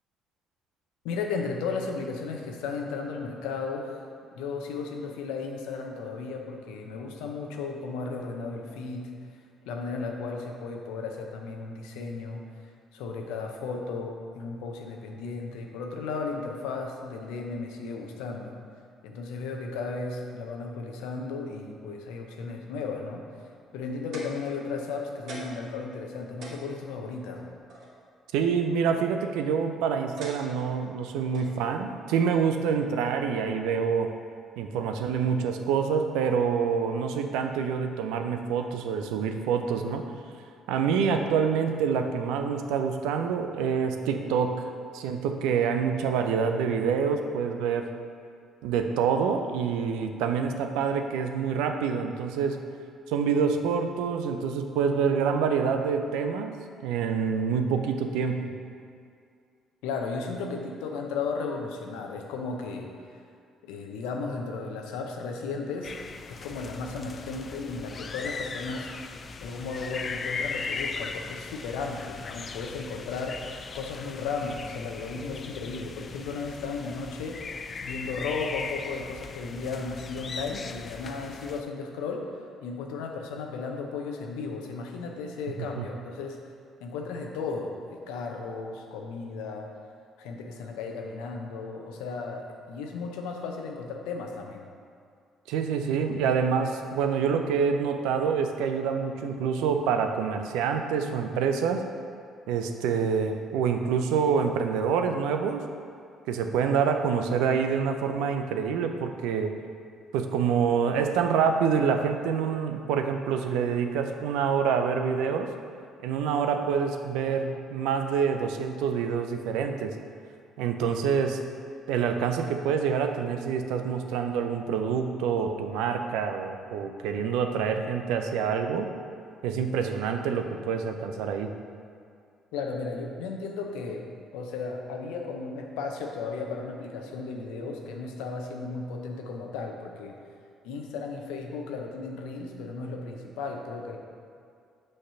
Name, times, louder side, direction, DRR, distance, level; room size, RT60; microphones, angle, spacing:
voice 1, 1.0-4.1 4.4-9.1 9.6-12.4 12.9-18.6 19.0-23.2 23.7-27.4 59.8-62.9 63.6-65.9 66.3-68.9 69.4-73.4 73.7-77.4 77.8-86.4 86.8-89.7 90.2-94.7 132.5-134.0 134.3-140.2 140.6-144.0, left 4 dB, 85° left, 2 dB, 0.7 m, -35 dB
sound 1, 24.1-24.9 25.3-25.7 26.1-26.2 26.4-27.9 29.0-29.4 30.2-30.8 31.3-31.6 32.4-32.5, right 2 dB, 70° right, 1.5 m, -43 dB
voice 2, 28.3-34.1 34.6-40.1 40.7-44.7 44.9-47.9 48.6-52.6 53.1-56.6 56.8-58.4 85.8-85.9 95.5-101.9 102.5-105.6 106.3-109.5 110.1-115.5 116.0-119.9 120.6-121.4 121.9-128.9 129.4-131.5, right 6 dB, 85° right, 6 dB, 0.4 m, -26 dB
sound 2, 65.8-81.6, left 4 dB, 40° left, 0.3 m, -38 dB
6.3 x 3.3 x 5.6 m, 2.3 s
supercardioid pair, 70°, 0 cm